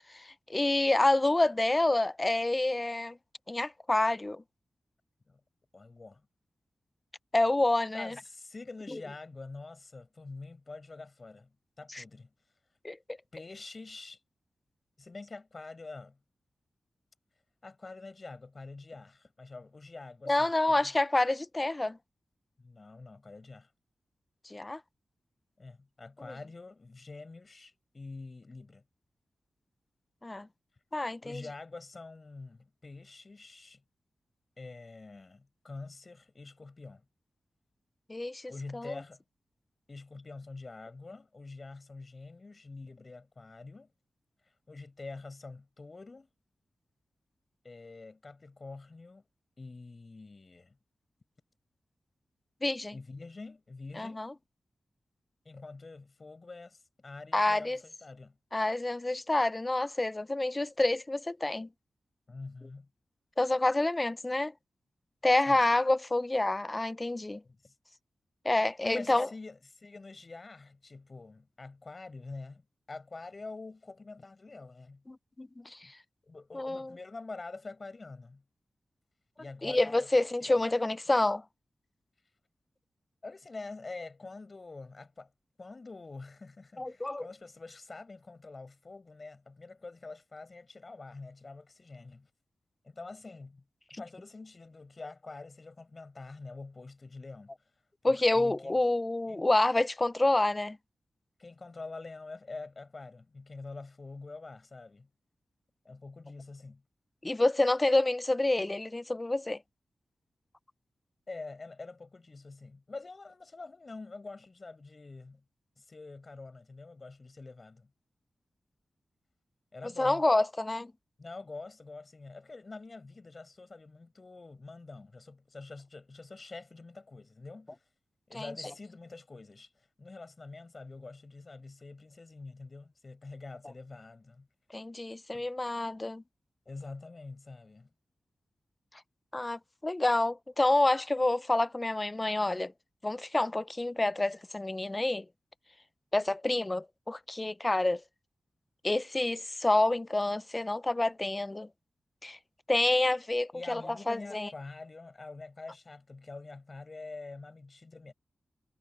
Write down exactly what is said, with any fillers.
E a lua dela é em aquário. Ó. É o O, né? Ah, signos de água, nossa, por mim pode jogar fora. Tá podre. Peixes. Se bem que aquário é. Aquário não é de água, aquário é de ar. Mas ó, os de água. Não, assim, não, acho que aquário é de terra. Não, não, aquário é de ar. De ar? É. Aquário, Ui. Gêmeos e Libra. Ah, tá, entendi. Os de água são peixes, é, câncer e escorpião. Peixes, os de câncer. Terra e escorpião são de água. Os de ar são gêmeos, Libra e aquário. Os de terra são touro, é, capricórnio e... Virgem. E virgem, virgem. Uhum. Enquanto fogo é Áries, Áries, Sagitário. Áries e Sagitário. Nossa, é exatamente os três que você tem. Uhum. Então são quatro elementos, né? Terra, Sim. água, fogo e ar. Ah, entendi. É, então... Signos de ar, tipo, aquário, né? Aquário é o complementar de leão, né? O, o meu primeiro namorado foi aquariano. E, agora, e você eu... sentiu muita conexão? Assim, né? É, quando, quando, quando as pessoas sabem controlar o fogo, né? A primeira coisa que elas fazem é tirar o ar, né? Tirar o oxigênio. Então, assim, faz todo sentido que a aquário seja complementar, né? O oposto de leão. Porque, Porque o, quem, o, o ar vai te controlar, né? Quem controla leão é, é aquário. E quem controla fogo é o ar, sabe? É um pouco disso, assim. E você não tem domínio sobre ele, ele tem sobre você. É, era um pouco disso, assim. Mas eu não sou ruim, não. Eu gosto, de, sabe, de ser carona, entendeu? Eu gosto de ser levado. Era você bom. Não gosta, né? Não, eu gosto, gosto, sim. É porque na minha vida já sou, sabe, muito mandão. Já sou, já, já, já sou chefe de muita coisa, entendeu? Eu já decido muitas coisas. No relacionamento, sabe, eu gosto de, sabe, ser princesinha, entendeu? Ser carregado, ser levado. Entendi, ser mimada. Exatamente, sabe? Ah, legal. Então eu acho que eu vou falar com a minha mãe. Mãe, olha, vamos ficar um pouquinho pé atrás com essa menina aí, com essa prima, porque, cara, esse sol em câncer não tá batendo. Tem a ver com o que ela tá fazendo. A lua em aquário, a lua em aquário é chata, porque a lua em aquário é uma medida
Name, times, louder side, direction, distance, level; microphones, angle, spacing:
voice 1, 0.1-3.2 3.5-4.4 7.3-8.1 8.9-9.0 11.9-12.0 12.8-13.0 20.3-22.0 24.5-24.8 30.2-30.5 30.9-31.4 38.1-38.9 52.6-53.0 54.0-54.3 57.3-57.8 58.5-61.7 63.4-64.5 65.2-67.4 68.4-69.3 75.1-75.9 76.5-77.0 79.6-81.4 86.8-87.3 93.9-94.0 98.0-100.8 107.2-109.6 120.0-120.9 128.4-128.7 134.7-136.2 139.3-142.7 143.0-145.3 146.1-148.0 148.8-151.7 152.2-152.4 152.7-154.5, left 2 dB, 20° left, 0.4 m, -28 dB
voice 2, 5.7-6.2 7.9-12.3 13.3-14.2 15.0-16.2 17.6-21.0 22.6-23.7 25.6-28.8 31.2-33.8 34.6-37.0 38.5-39.2 39.9-43.9 44.7-46.3 47.6-49.2 49.6-50.8 52.9-54.2 55.4-58.4 62.3-62.9 65.5-65.6 67.4-67.7 68.8-75.0 75.8-75.9 76.2-78.4 79.4-80.5 83.2-85.3 85.6-92.3 92.8-93.6 94.0-97.5 98.0-98.8 99.3-99.4 101.4-105.1 105.8-106.8 111.3-115.4 115.8-117.9 119.7-120.2 121.2-127.7 128.3-134.5 135.3-135.5 136.6-137.9 153.5-158.1, left 3 dB, 35° left, 5.2 m, -46 dB
wide cardioid pair, 130°, 0 cm